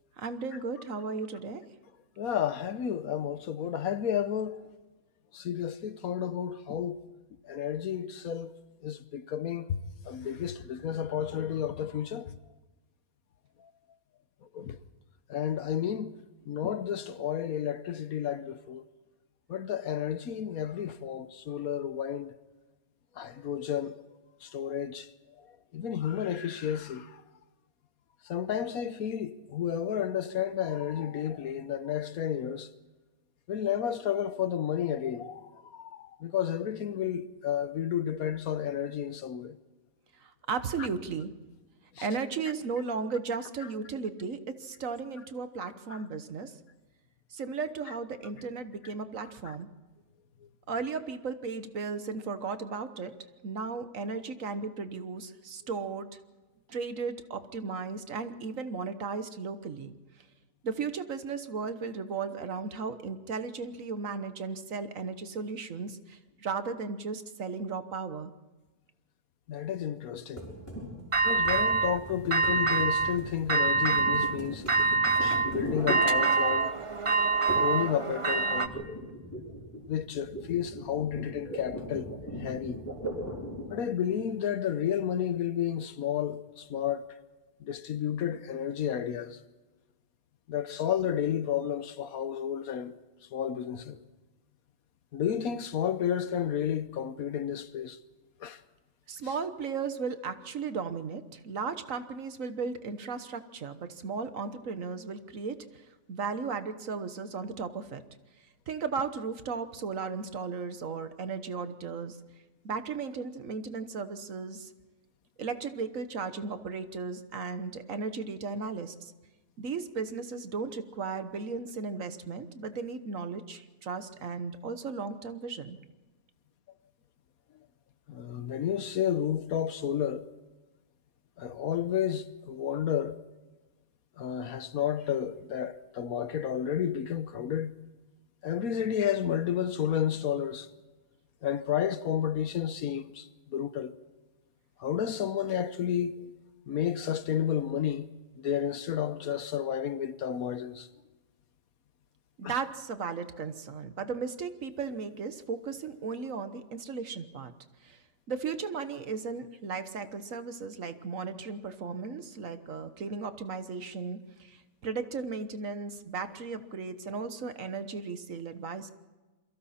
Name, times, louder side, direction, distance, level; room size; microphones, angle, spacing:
voice 1, 0.2-1.6 40.2-41.3 42.0-46.6 47.3-49.7 50.7-53.1 53.4-56.1 56.7-59.9 60.6-68.3 99.1-105.8 106.1-108.0 108.7-112.2 112.6-114.7 115.4-119.1 119.6-125.8 152.4-157.5 157.8-158.0 158.3-168.9, right 5 dB, 60° right, 1.5 m, -35 dB
voice 2, 2.2-4.6 5.3-7.0 7.4-8.5 8.8-12.3 14.5-14.8 15.3-16.2 16.5-18.8 19.5-22.3 23.2-23.9 24.4-25.1 25.7-27.2 28.2-32.7 33.5-39.6 42.0-42.1 45.9-46.0 49.4-49.6 69.5-70.5 71.2-74.7 75.2-76.7 77.5-78.7 79.9-82.1 82.4-82.8 83.7-87.1 87.6-89.4 90.5-92.9 93.3-94.0 95.1-98.0 98.4-98.6 128.1-130.2 131.4-133.2 134.2-137.7 138.4-140.7 141.4-143.9 144.8-146.2 146.7-148.1 148.3-150.9 152.4-152.5, left 9 dB, 70° left, 1.3 m, -31 dB
sound 1, 70.4-76.7 77.5-77.9 78.1-83.8, equal, 10° left, 6.6 m, -39 dB
sound 2, 71.1-72.0 72.3-73.2 73.5-74.3 74.7-78.7, right 4 dB, 25° right, 0.7 m, -26 dB
28.5 x 23.0 x 4.3 m
omnidirectional pair, 1.6 m